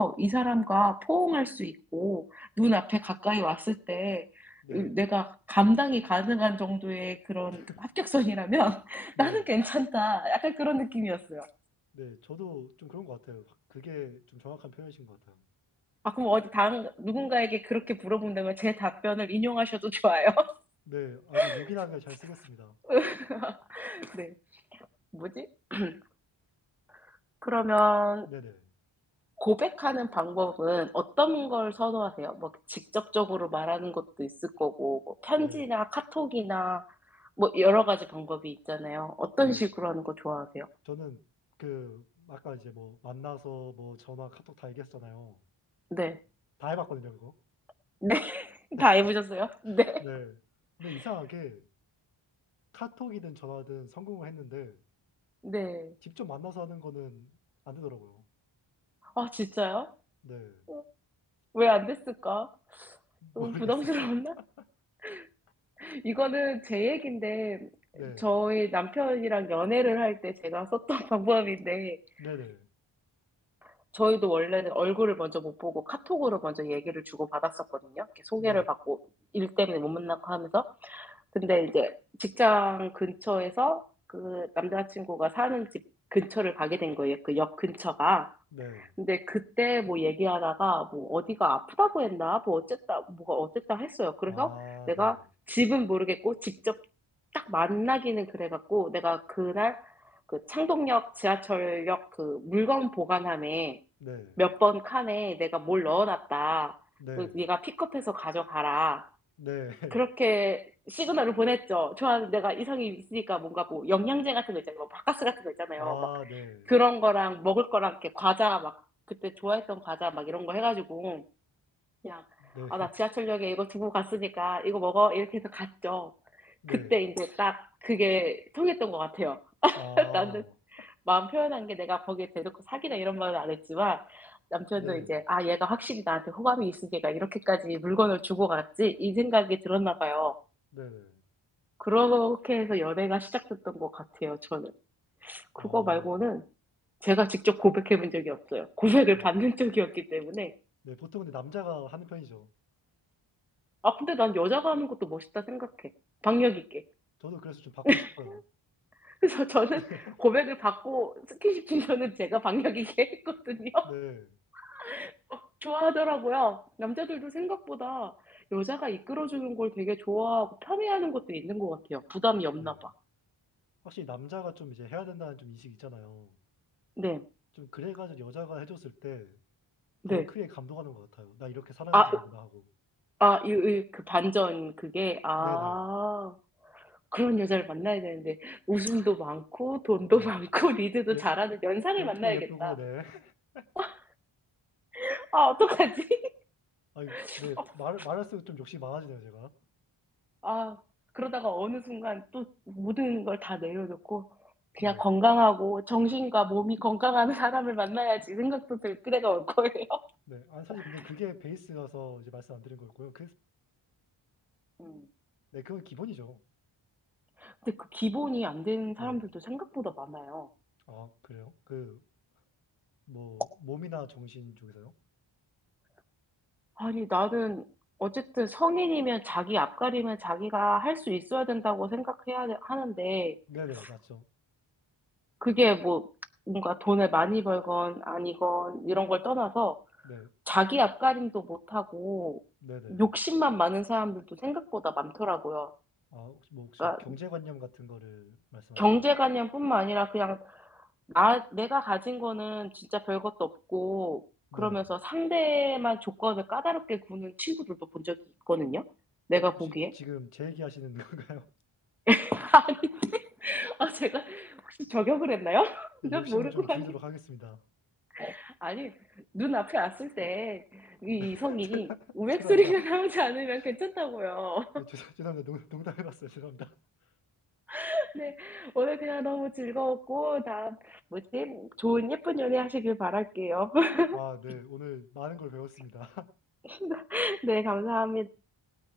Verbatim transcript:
어 이 사람과 포옹할 수 있고 눈앞에 가까이 왔을 때 으 네. 내가 감당이 가능한 정도의 그런 합격선이라면 '나는 네. 괜찮다.' 약간 그런 느낌이었어요. 네. 저도 좀 그런 것 같아요. 그게 좀 정확한 표현이신 것 같아요. 아 그럼 어디 다른 누군가에게 그렇게 물어본다면 제 답변을 인용하셔도 좋아요. 네. 아주 요긴하게 잘 쓰겠습니다. 네. 뭐지? 그러면 네네. 고백하는 방법은 어떤 걸 선호하세요? 뭐 직접적으로 말하는 것도 있을 거고 뭐 네. 편지나 카톡이나 뭐 여러 가지 방법이 있잖아요. 어떤 네. 식으로 하는 거 좋아하세요? 저는 그 아까 이제 뭐 만나서 뭐 전화, 카톡 다 얘기했잖아요. 네. 다 해 봤거든요, 그거. 네. 다 해 보셨어요? 네. 네. 근데 이상하게 카톡이든 전화든 성공을 했는데 네. 직접 만나서 하는 거는 안 되더라고요. 아 진짜요? 네. 어 왜 안 됐을까? 너무 모르겠어요. 부담스러웠나? 이거는 제 얘긴데 네. 저희 남편이랑 연애를 할 때 제가 썼던 방법인데 네네. 저희도 원래는 얼굴을 먼저 못 보고 카톡으로 먼저 얘기를 주고받았었거든요. 이렇게 소개를 네. 받고 일 때문에 못 만나고 하면서. 근데 이제 직장 근처에서 그 남자 친구가 사는 집 근처를 가게 된 거예요, 그 역 근처가. 네. 근데 그때 뭐 얘기하다가 뭐 어디가 아프다고 했나 뭐 어쨌다 뭐가 어쨌다 했어요. 그래서 아 네. 내가 집은 모르겠고 직접 딱 만나기는 그래 갖고 내가 그날 그 창동역 지하철역 그 물건 보관함에 네. 몇 번 칸에 "내가 뭘 넣어 놨다. 그 네. 네가 픽업해서 가져가라." 네. 그렇게 시그널을 보냈죠. 좋아하는 내가 이성이 있으니까 뭔가 뭐 영양제 같은 거 있잖아요. 뭐 바카스 같은 거 있잖아요. 막 아 네. 그런 거랑 먹을 거랑 이렇게 과자 막 그때 좋아했던 과자 막 이런 거 해 가지고 그냥 네. "아 나 지하철역에 이거 두고 갔으니까 이거 먹어." 이렇게 해서 갔죠. 네. 그때 인제 딱 그게 통했던 것 같아요. 나는 아. 마음 표현한 게 내가 거기에 대놓고 사귀라 이런 말은 안 했지만 남편도 네. 이제 '아 얘가 확실히 나한테 호감이 있으니까 이렇게까지 물건을 주고 갔지.' 이 생각이 들었나 봐요. 네네. 그렇게 해서 연애가 시작됐던 것 같아요, 저는. 그거 어. 말고는 제가 직접 고백해 본 적이 없어요. 고백을 네. 받는 쪽이었기 때문에. 네. 보통 근데 남자가 하는 편이죠. 아 근데 난 여자가 하는 것도 멋있다 생각해, 박력 있게. 저도 그래서 좀 받고 싶어요. 그래서 저는 고백을 받고 스킨십 준 거는 제가 박력 있게 했거든요. 네. 어 좋아하더라고요. 남자들도 생각보다 여자가 이끌어 주는 걸 되게 좋아하고 편해하는 것도 있는 것 같아요. 부담이 네. 없나 봐. 확실히 남자가 좀 이제 해야 된다는 좀 인식이 있잖아요. 네. 좀 그래 가지고 여자가 해 줬을 때 더 네. 크게 감동하는 것 같아요. '나 이렇게 사랑해 아 주는구나.' 하고. 아 이 이 그 반전 그게 네네. 아 그런 여자를 만나야 되는데 웃음도 많고 돈도 많고 리드도 예 잘하는 연상을 예쁘고, 예쁘고 만나야겠다. 네. 아 어떡하지? 아이 네. 어. 말 말할수록 좀 욕심이 많아지네요, 제가. 아 그러다가 어느 순간 또 모든 걸 다 내려놓고 '그냥 네. 건강하고 정신과 몸이 건강한 사람을 만나야지.' 생각도 들 때가 올 거예요. 네. 아 사실 근데 그게 베이스여서 이제 말씀 안 드린 거였고요. 그 음. 네. 그건 기본이죠. 근데 그 기본이 안 되는 네. 사람들도 생각보다 많아요. 아 그래요? 그 뭐 몸이나 정신 쪽에서요? 아니 나는 어쨌든 성인이면 자기 앞가림은 자기가 할 수 있어야 된다고 생각해야 돼 하는데 네네. 맞죠. 그게 뭐 뭔가 돈을 많이 벌건 아니건 이런 걸 떠나서 네. 자기 앞가림도 못하고 네네. 욕심만 많은 사람들도 생각보다 많더라고요. 아 혹시 뭐 혹시 그러니까 경제관념 같은 거를 말씀하시는 경제관념뿐만 아니라 그냥 나 내가 가진 거는 진짜 별것도 없고 네. 그러면서 상대만 조건을 까다롭게 구는 친구들도 본 적이 있거든요, 내가 혹시 보기에. 지금 제 얘기하시는 건가요? 아닌데. 아 제가 혹시 저격을 했나요? 네 난 욕심을 좀 모르고 하니 줄이도록 하겠습니다. 아니 눈앞에 왔을 때 이 이성이 우웩 소리가 죄송합니다. 나오지 않으면 괜찮다고요. 네 죄송 죄송합니다. 농 농담해 봤어요. 죄송합니다. 네. 오늘 그냥 너무 즐거웠고 다 뭐지 좋은 예쁜 연애 하시길 바랄게요. 아 네. 오늘 많은 걸 배웠습니다. 네 감사합니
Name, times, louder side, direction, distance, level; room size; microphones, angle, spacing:
voice 1, 0.0-7.7 8.0-11.5 16.0-20.5 21.3-21.7 22.8-24.3 25.1-26.0 27.4-28.3 29.4-34.3 34.6-36.8 37.4-40.7 45.9-46.2 48.0-50.0 50.9-51.0 55.4-55.9 59.2-59.9 60.7-60.8 61.5-63.0 63.4-64.3 65.0-65.3 65.8-67.7 68.2-72.0 73.9-77.6 77.9-78.1 78.3-79.0 79.3-81.9 82.2-83.8 84.1-85.7 86.1-88.3 89.0-94.5 94.9-95.2 95.5-96.8 97.3-99.9 100.3-103.8 104.4-106.8 107.2-109.1 109.9-116.0 116.7-118.8 119.2-121.2 122.0-122.2 122.7-126.1 126.7-130.4 130.7-140.4 141.8-144.7 145.2-146.4 147.0-150.5 153.8-155.7 156.2-156.8 157.8-158.4 159.2-159.8 160.2-163.9 164.6-168.1 168.5-172.9 177.0-177.2 180.0-180.2 181.9-182.2 183.2-186.3 186.7-186.8 187.1-192.7 193.8-193.9 194.9-196.2 197.1-197.4 200.4-200.8 201.1-204.2 204.7-210.0 210.8-210.9 214.8-215.0 217.4-220.5 226.8-227.6 228.0-233.3 235.4-236.1 236.5-239.8 240.5-242.4 242.9-245.7 246.8-247.0 248.8-250.7 251.1-254.2 254.5-258.2 258.5-258.8 259.3-259.9 262.1-266.8 268.1-268.9 269.3-271.9 272.2-274.8 277.7-284.2 286.7-288.3, left 1 dB, 5° right, 0.7 m, -28 dB
voice 2, 4.6-5.0 7.5-7.8 9.2-9.4 11.9-13.4 13.7-15.4 20.9-22.7 28.3-28.6 35.4-35.6 39.4-39.6 40.8-41.2 41.6-45.4 46.6-47.3 48.8-49.0 49.7-50.4 50.8-51.7 52.7-54.8 56.0-57.4 57.7-58.2 60.2-60.7 63.2-63.9 64.4-64.6 67.9-68.3 72.2-72.7 78.4-78.6 88.5-88.9 94.2-95.2 104.0-104.4 107.0-107.4 109.4-110.0 115.8-116.7 122.4-122.9 126.6-126.9 129.8-130.4 134.8-135.1 140.7-141.2 145.6-146.1 149.1-149.2 150.8-152.5 157.2-158.3 160.1-160.2 163.8-164.2 172.6-172.7 173.8-176.4 177.6-179.4 180.1-182.0 182.3-182.6 185.4-185.8 190.1-190.3 191.1-191.2 192.0-193.7 196.9-199.5 204.8-205.1 210.3-213.3 215.5-216.4 219.0-219.3 220.9-222.0 223.1-224.9 233.5-234.2 240.0-240.3 242.6-243.0 246.1-248.8 254.5-254.9 259.3-259.4 259.9-261.5 266.0-267.6 271.1-272.0 272.4-272.7 273.6-273.7 274.8-276.7 284.1-286.3, left 8 dB, 85° left, 1.1 m, -40 dB
19.0 x 9.1 x 4.5 m
wide cardioid pair, 115°, 49 cm